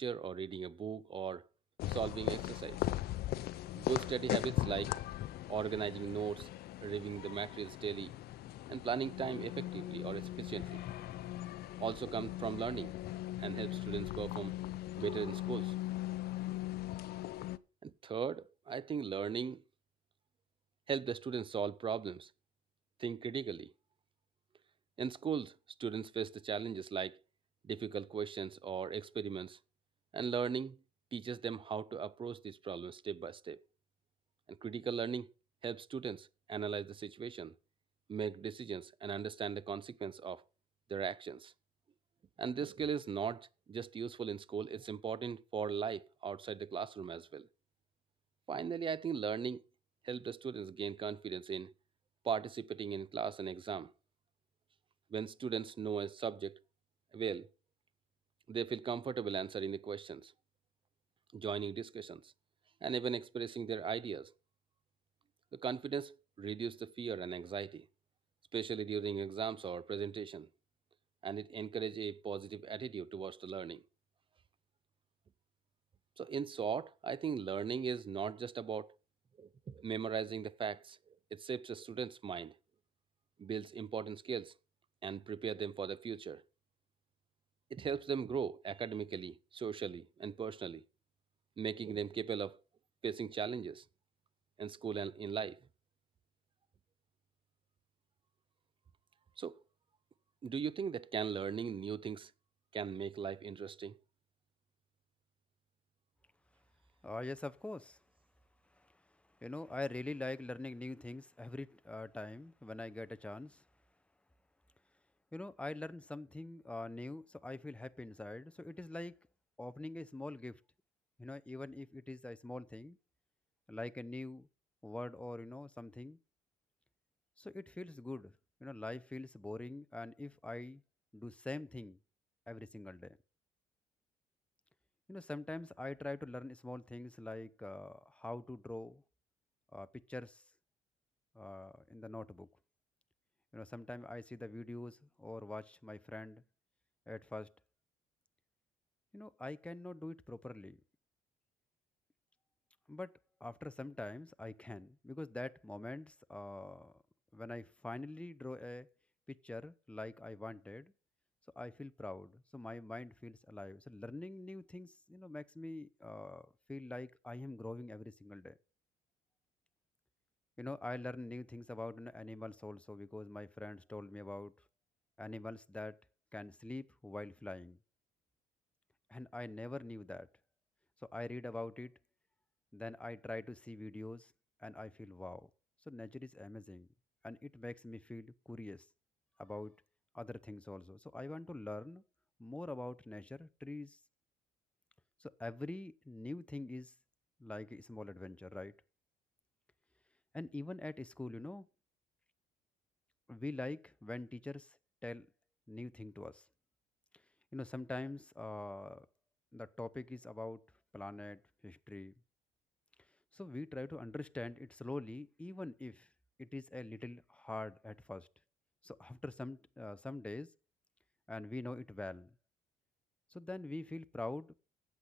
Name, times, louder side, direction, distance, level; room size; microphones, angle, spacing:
voice 1, 0.0-1.4 1.9-2.8 3.8-4.9 5.5-6.5 6.8-8.1 8.7-10.8 11.8-12.9 13.4-14.5 15.0-15.7 17.8-19.6 20.9-22.3 23.0-23.7 25.0-27.2 27.6-29.6 30.1-30.8 31.1-33.6 34.5-35.3 35.6-37.5 38.1-40.4 40.9-41.5 42.4-47.5 48.5-49.6 50.0-51.7 52.2-53.9 55.1-56.6 57.1-57.5 58.5-60.3 61.3-62.3 62.8-64.3 65.5-67.9 68.5-70.5 71.2-73.8 76.2-78.9 79.4-81.0 81.3-82.5 83.4-84.5 85.0-86.4 87.7-90.8 91.6-92.6 93.0-93.8 94.6-95.6 99.4-99.6 100.4-102.3 102.7-104.0, right 6 dB, 30° right, 0.7 m, -38 dB
sound 1, 1.8-17.6, left 14 dB, 65° left, 0.6 m, -39 dB
voice 2, 107.0-108.0 108.8-109.0 109.4-113.6 115.3-119.1 119.6-120.6 121.2-123.0 123.7-124.5 124.8-126.2 127.4-130.8 131.1-132.0 132.5-133.2 135.1-139.0 139.7-140.4 141.3-142.5 143.5-146.4 147.1-147.5 149.1-150.8 152.9-153.1 153.4-156.9 157.3-158.9 159.3-160.9 161.6-168.6 170.6-174.5 175.2-176.0 176.3-177.8 179.1-180.3 181.1-181.9 182.7-184.3 184.6-185.5 185.9-186.9 187.2-188.9 189.4-189.7 190.1-192.0 192.4-194.0 195.2-196.9 197.4-198.7 200.3-201.7 203.3-204.8 205.0-205.3 205.7-206.4 207.5-209.1 209.5-210.6 210.9-212.1 213.3-216.1 216.4-218.3 218.8-220.5 221.3-222.3 223.3-224.5, left 2 dB, 5° left, 0.8 m, -45 dB
12.0 x 8.2 x 5.6 m
cardioid pair, 110°, 17 cm